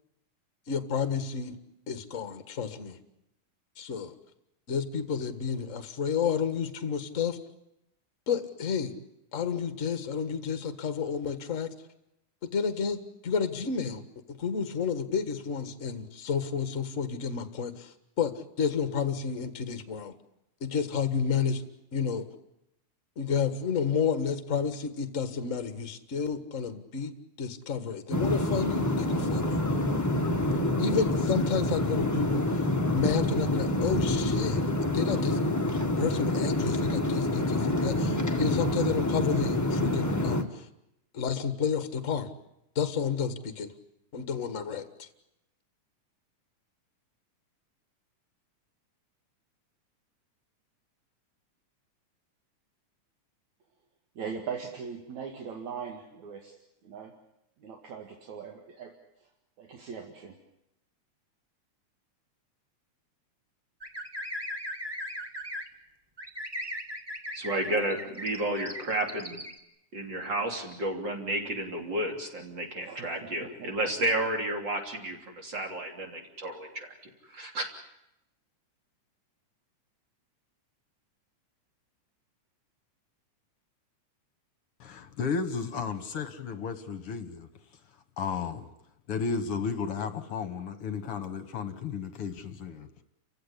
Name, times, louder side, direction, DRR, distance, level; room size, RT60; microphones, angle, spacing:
voice 1, 0.7-1.6 1.9-3.0 3.8-4.1 4.7-7.4 8.3-8.9 9.3-11.7 12.5-14.0 14.4-20.1 20.6-21.6 21.9-22.3 23.2-27.1 27.4-29.6 30.8-32.6 32.9-34.6 34.9-35.4 36.0-40.6 41.1-42.3 42.7-43.7 44.1-45.1, left 6 dB, 35° left, 9 dB, 1.4 m, -30 dB
sound 1, 28.1-40.4, left 1 dB, 15° left, 0.6 m, -27 dB
voice 2, 54.2-56.5 56.8-57.1 57.6-58.9 59.6-60.4 72.8-73.7 74.1-74.2, right 6 dB, 65° right, 2 dB, 3.2 m, -40 dB
sound 2, 63.8-65.7 66.2-69.5, equal, 10° right, 1.5 m, -38 dB
voice 3, 67.3-69.4 69.9-76.9 77.3-77.7, right 1 dB, 35° right, 3 dB, 3.8 m, -31 dB
voice 4, 84.8-87.5 88.2-88.7 89.1-92.9, left 5 dB, 55° left, 10 dB, 1.9 m, -33 dB
30.0 x 15.5 x 9.9 m, 0.85 s
omnidirectional pair, 3.5 m